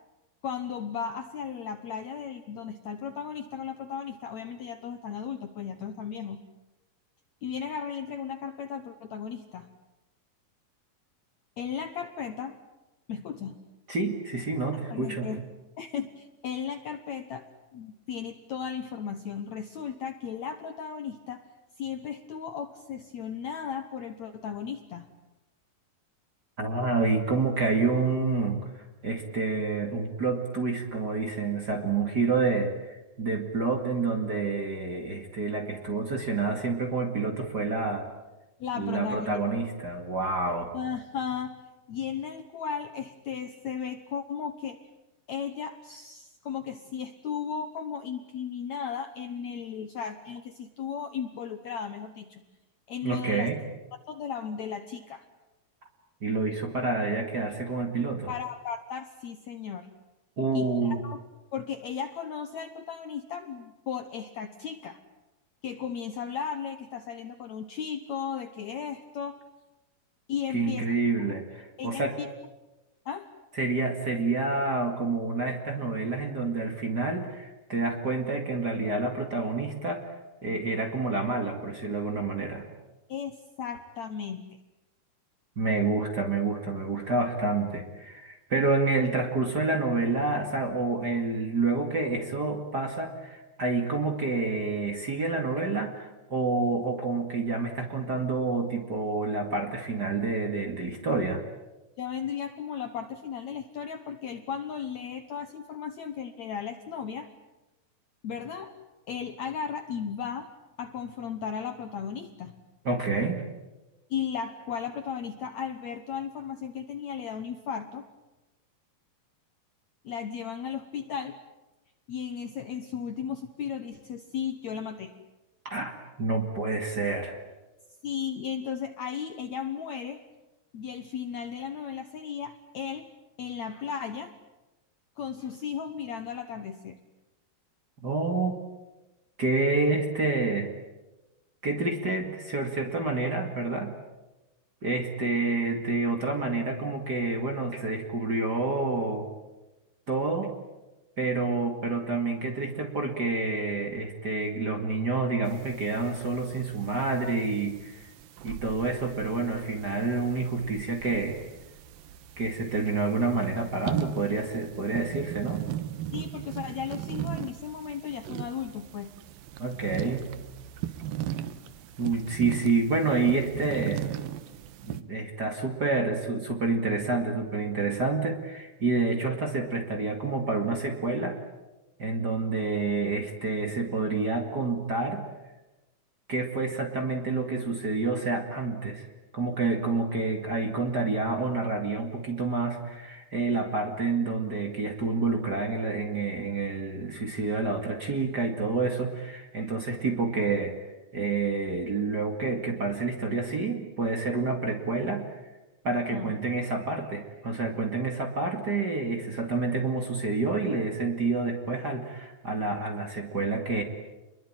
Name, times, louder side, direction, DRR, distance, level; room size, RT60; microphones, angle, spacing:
voice 1, 0.4-6.4 7.4-9.7 11.6-12.6 13.1-13.6 14.9-15.4 15.8-21.5 21.8-25.1 38.6-39.4 40.7-41.6 41.9-44.8 45.3-52.4 52.9-53.5 54.1-55.3 58.3-59.9 60.5-60.7 61.0-61.2 61.5-65.0 65.6-69.4 70.3-70.8 71.3-71.4 71.8-72.3 73.1-73.3 83.1-84.4 102.0-107.3 108.2-108.7 109.1-110.5 110.8-112.5 114.1-118.1 120.0-121.4 122.1-125.1 128.0-130.2 130.7-133.1 133.4-134.3 135.2-137.0 166.1-169.1 206.1-206.3, left 7 dB, 65° left, 8 dB, 1.9 m, -35 dB
voice 2, 13.9-15.3 26.6-38.1 38.8-40.7 53.0-53.6 56.2-58.3 60.4-61.0 70.5-72.1 73.5-80.0 80.4-82.6 85.6-101.4 112.8-113.4 125.6-127.4 138.0-138.6 139.4-140.7 141.6-143.9 144.8-149.3 150.1-150.5 151.2-158.0 158.4-161.4 162.4-165.7 169.6-170.3 172.0-174.0 174.8-181.4 182.0-185.2 186.3-189.1 189.3-200.9 201.1-205.4 205.8-213.8, right 3 dB, 30° right, 4 dB, 2.2 m, -28 dB
sound 1, 155.5-175.0, right 12 dB, 70° right, 2.7 m, -38 dB
29.5 x 22.5 x 9.0 m, 1.1 s
omnidirectional pair, 4.5 m